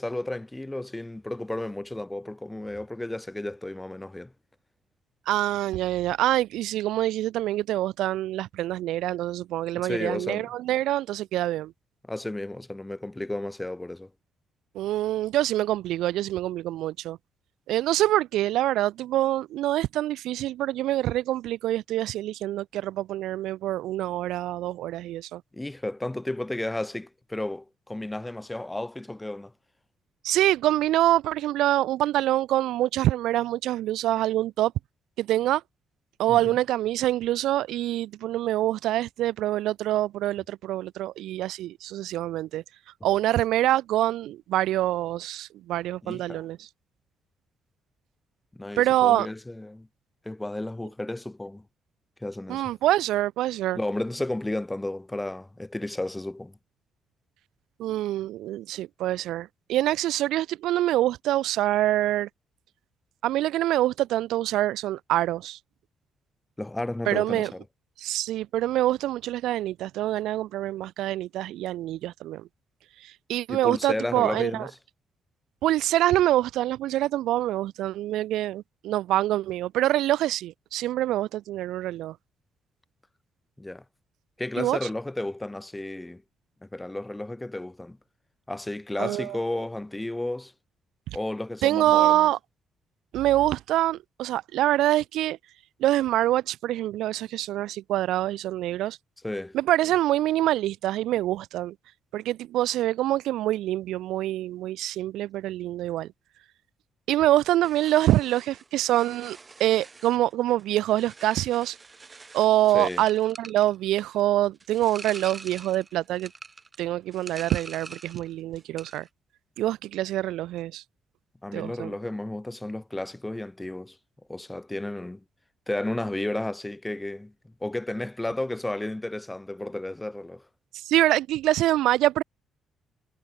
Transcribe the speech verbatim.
salgo tranquilo, sin preocuparme mucho tampoco por cómo me veo, porque ya sé que ya estoy más o menos bien. Ah, ya, ya, ya. Ah, y, y sí, como dijiste también que te gustan las prendas negras, entonces supongo que la Sí, mayoría o es sea, negro con negro, entonces queda bien. así mismo, o sea, no me complico demasiado por eso. Mm, yo sí me complico, yo sí me complico mucho. Eh, no sé por qué, la verdad, tipo, no es tan difícil, pero yo me re complico y estoy así eligiendo qué ropa ponerme por una hora, dos horas y eso. Hija, tanto tiempo te quedas así, pero combinas demasiados outfits o qué onda. Sí, combino, por ejemplo, un pantalón con muchas remeras, muchas blusas, algún top que tenga, o Ujú. alguna camisa incluso, y tipo no me gusta este, pruebo el otro, pruebo el otro, pruebo el otro, y así sucesivamente. O una remera con varios, varios Hija, pantalones. no, y supongo Pero, que ese es más de las mujeres, supongo, que hacen eso. mm, puede ser, puede ser. Los hombres no se complican tanto para estilizarse, supongo. Mm, sí, puede ser. Y en accesorios, tipo, no me gusta usar. A mí lo que no me gusta tanto usar son aros. Los aros no te Pero gustan me. usar. Sí, pero me gustan mucho las cadenitas. Tengo ganas de comprarme más cadenitas y anillos también. Y Y me gusta, pulseras, tipo, relojes y en la. demás. Pulseras no me gustan, las pulseras tampoco me gustan. Medio que no van conmigo. Pero relojes sí. Siempre me gusta tener un reloj. Ya. ¿Qué ¿Y clase de vos? relojes te gustan así? Espera, los relojes que te gustan. ¿Así Ah, clásicos, antiguos o los que son más tengo. modernos? Me gustan, o sea, la verdad es que los smartwatch, por ejemplo, esos que son así cuadrados y son negros, Sí, me parecen muy minimalistas y me gustan, porque tipo se ve como que muy limpio, muy, muy simple, pero lindo igual. Y me gustan también los relojes que son eh, como, como viejos, los Casios o sí. algún reloj viejo. Tengo un reloj viejo de plata que tengo que mandar a arreglar porque es muy lindo y quiero usar. ¿Y vos qué clase de relojes A te mí los gustan? relojes que más me gustan son los clásicos y antiguos. O sea, tienen, un- te dan unas vibras así que, que o que tenés plata o que sos alguien interesante por tener ese reloj. Sí, ¿verdad? ¿Qué clase de malla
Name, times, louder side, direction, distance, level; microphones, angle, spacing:
voice 1, 0.0-4.3 9.7-10.4 12.1-14.1 25.5-29.5 36.3-36.4 46.0-46.4 48.5-49.9 50.3-51.7 52.2-52.6 53.8-56.6 66.6-67.6 73.5-74.7 83.6-83.8 84.4-86.2 86.6-88.0 88.5-90.5 91.1-92.3 99.2-99.6 112.7-113.0 121.4-124.0 124.3-125.2 125.7-127.3 127.6-130.4, left 1 dB, 10° left, 3.6 m, -33 dB
voice 2, 5.3-11.7 14.7-17.2 17.7-25.4 30.2-34.7 35.2-35.6 36.2-42.6 43.0-46.7 48.8-49.3 52.5-53.8 57.8-62.3 63.2-65.6 67.1-67.5 68.0-72.5 73.0-74.7 75.6-82.2 84.6-84.8 89.0-89.4 91.1-91.2 91.6-92.4 93.1-95.4 95.8-99.0 99.5-101.7 102.1-106.1 107.1-111.8 112.3-116.3 116.8-119.1 119.6-120.8 121.5-121.9 130.7-132.2, right 14 dB, 85° right, 0.5 m, -25 dB
sound 1, 107.6-118.3 118.6-119.1, right 4 dB, 30° right, 3.9 m, -46 dB
cardioid pair, 90°, 0 cm